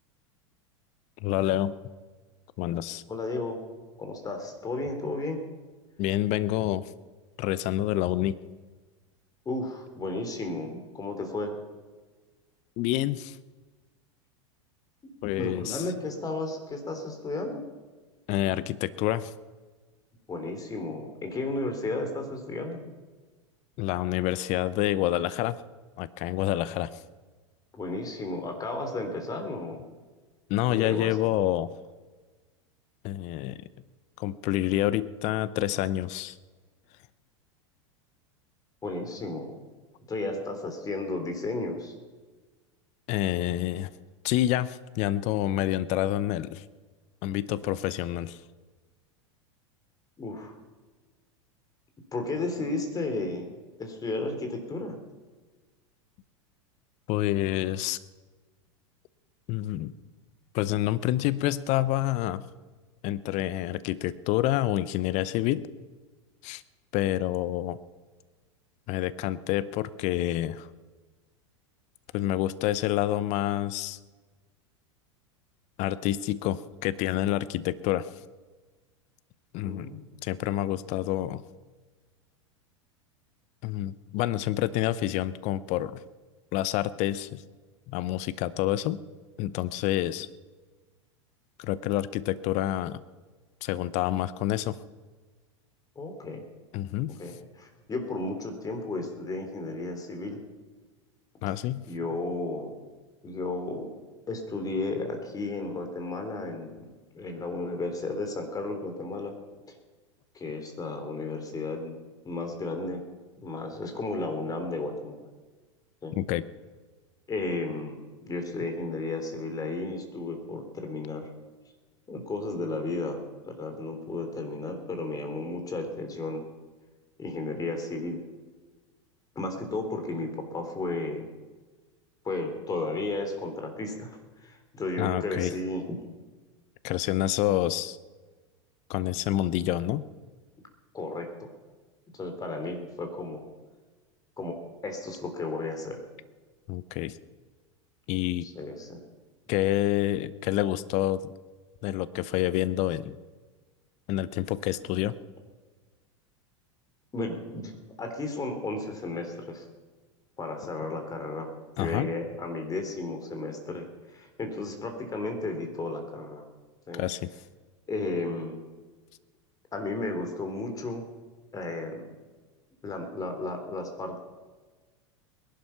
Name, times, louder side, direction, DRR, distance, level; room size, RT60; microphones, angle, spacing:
voice 1, 1.2-1.8 2.6-3.0 6.0-6.9 7.4-8.4 12.8-13.4 15.2-15.8 18.3-19.3 23.8-25.6 26.0-27.0 30.5-31.7 33.0-33.6 34.2-36.3 43.1-43.9 44.2-46.6 47.2-48.4 57.1-58.0 59.5-59.9 60.5-62.4 63.0-65.7 66.4-66.6 66.9-67.8 68.9-70.7 72.1-74.0 75.8-78.1 79.5-79.9 80.2-81.4 83.6-86.0 86.5-87.4 87.9-89.0 89.4-90.3 91.6-93.0 93.6-94.8 96.7-97.1 101.4-101.9 116.2-116.5 135.0-135.5 136.8-138.0 138.9-140.0 146.7-147.2 148.1-148.5 149.5-151.3 151.8-153.2 154.1-155.2 161.8-162.1 166.9-167.3, left 14 dB, 45° left, 16 dB, 0.8 m, -28 dB
voice 2, 3.1-3.6 4.0-5.4 9.5-11.5 15.4-17.6 20.3-22.8 27.7-29.8 30.7-31.3 38.8-39.5 40.1-41.9 50.2-50.5 52.1-53.5 53.8-55.0 79.6-80.1 96.0-96.4 97.2-100.4 101.9-102.7 103.2-103.9 104.3-106.7 107.1-109.3 110.3-112.0 112.2-113.0 113.4-115.2 116.0-116.1 117.3-118.0 118.3-121.3 122.1-126.4 127.2-128.2 129.4-131.3 132.2-136.0 140.9-141.5 142.1-143.4 144.4-146.0 148.4-149.0 157.1-157.7 158.0-159.7 160.4-161.5 161.8-166.4 166.9-167.0 167.9-168.6 169.7-171.0 171.5-172.0 172.8-174.2, left 2 dB, 25° left, 5 dB, 3.6 m, -33 dB
20.5 x 11.5 x 5.9 m, 1.3 s
hypercardioid pair, 90°, 16 cm